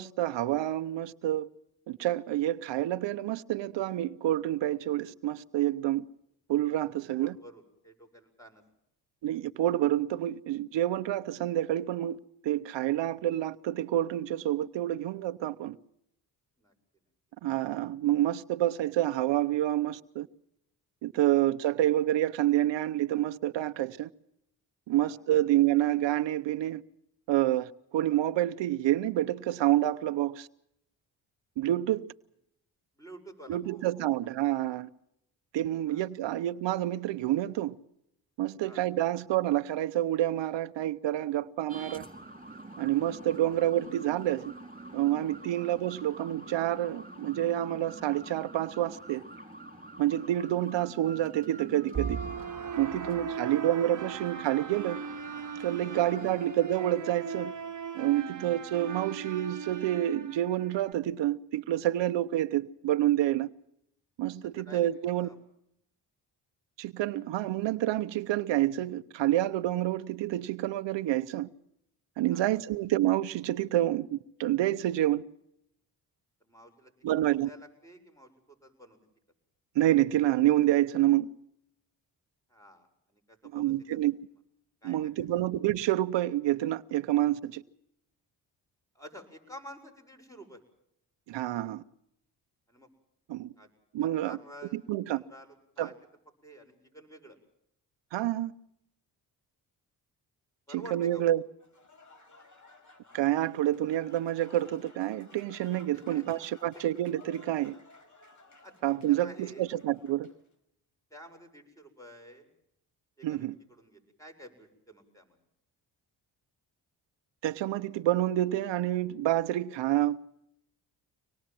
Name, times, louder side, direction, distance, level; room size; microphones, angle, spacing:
voice 1, 0.0-1.5 1.9-6.1 6.5-7.4 9.2-15.8 17.4-20.3 21.0-24.1 24.9-26.8 27.3-30.5 31.6-32.1 33.5-34.9 35.5-37.8 38.4-42.1 42.8-44.5 44.9-49.2 50.0-52.2 52.8-55.0 55.6-57.5 57.9-63.5 64.2-65.3 66.8-71.5 72.2-75.2 77.0-77.5 79.7-81.3 83.5-84.2 84.8-87.6 91.3-91.8 93.3-93.5 93.9-94.4 94.9-95.2 95.8-95.9 98.1-98.5 100.7-101.4 103.1-107.7 108.8-110.3 113.2-113.5 117.4-120.2, right 13 dB, 75° right, 0.8 m, -28 dB
voice 2, 7.1-8.6 16.6-16.7 25.0-25.2 33.0-34.3 35.9-36.1 38.6-38.9 43.1-43.7 45.5-45.8 53.0-53.2 53.5-53.8 55.9-56.2 64.5-65.4 72.3-72.6 76.4-79.0 82.5-82.9 83.1-83.7 84.8-85.0 85.3-85.4 88.9-90.6 92.7-92.9 93.6-93.7 94.0-94.8 95.1-95.9 96.4-97.4 100.7-101.3 105.9-106.4 108.6-109.7 111.1-112.5 113.2-115.4, right 1 dB, 5° left, 7.4 m, -51 dB
sound 1, 41.7-56.5, right 2 dB, 20° right, 4.6 m, -47 dB
sound 2, 51.9-60.9, right 6 dB, 40° right, 1.4 m, -38 dB
Applause / Crowd, 101.6-110.4, left 2 dB, 40° left, 5.2 m, -56 dB
25.0 x 19.5 x 7.6 m
supercardioid pair, 55°, 45 cm